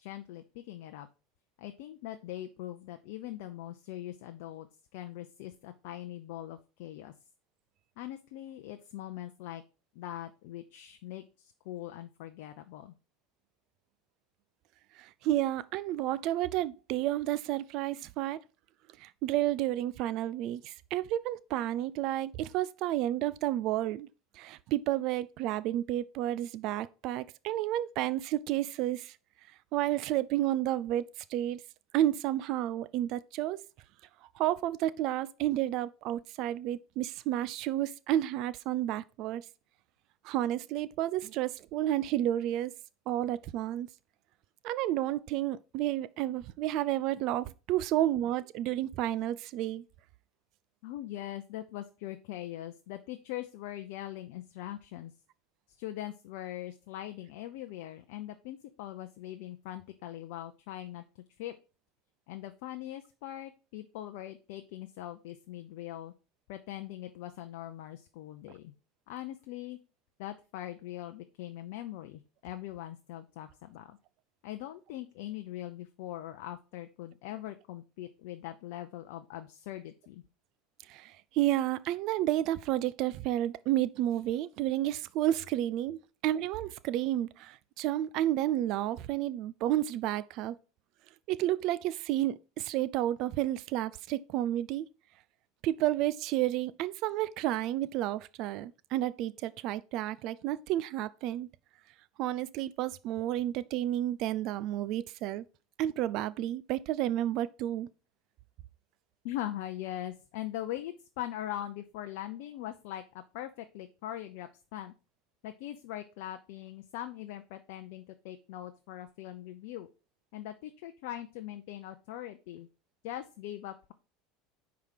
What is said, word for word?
gently picking it up. I think that they prove that even the most serious adults can resist a tiny ball of chaos. Honestly, it's moments like that which make school unforgettable. Yeah, and what about the day of the surprise fire? Drill during final weeks. Everyone panicked like it was the end of the world. People were grabbing papers, backpacks, and even pencil cases while sleeping on the wet streets. And somehow, in the chores, half of the class ended up outside with mismatched shoes and hats on backwards. Honestly, it was stressful and hilarious all at once. And I don't think we ever we have ever laughed too so much during finals week. Oh, yes, that was pure chaos. The teachers were yelling instructions, students were sliding everywhere, and the principal was waving frantically while trying not to trip. And the funniest part, people were taking selfies mid reel, pretending it was a normal school day. Honestly, that fire drill became a memory everyone still talks about. I don't think any drill before or after could ever compete with that level of absurdity. Yeah, and the day the projector fell mid movie during a school screening, everyone screamed, jumped, and then laughed when it bounced back up. It looked like a scene straight out of a slapstick comedy. People were cheering and some were crying with laughter, and a teacher tried to act like nothing happened. Honestly, it was more entertaining than the movie itself, and probably better remembered too. Haha, yes. And the way it spun around before landing was like a perfectly choreographed stunt. The kids were clapping, some even pretending to take notes for a film review. And the teacher, trying to maintain authority, just gave up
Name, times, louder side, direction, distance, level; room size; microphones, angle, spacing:
voice 1, 0.0-1.1 1.6-4.7 4.9-7.1 8.0-9.6 9.9-13.0 50.8-55.1 55.8-61.0 61.4-61.5 62.3-66.1 66.5-68.7 69.1-69.8 70.2-74.0 74.4-80.2 109.2-114.9 115.4-119.9 120.3-122.7 123.0-123.9, left 13 dB, 70° left, 0.5 m, -41 dB
voice 2, 15.0-18.4 19.0-24.1 24.4-29.1 29.7-31.0 31.3-31.6 31.9-33.6 34.4-39.4 40.2-42.7 43.1-43.9 44.6-49.8 80.9-90.6 91.3-94.9 95.6-101.5 102.2-105.4 105.8-107.9, right 13 dB, 60° right, 0.4 m, -31 dB
4.9 x 4.7 x 5.7 m
hypercardioid pair, 85°, 0 cm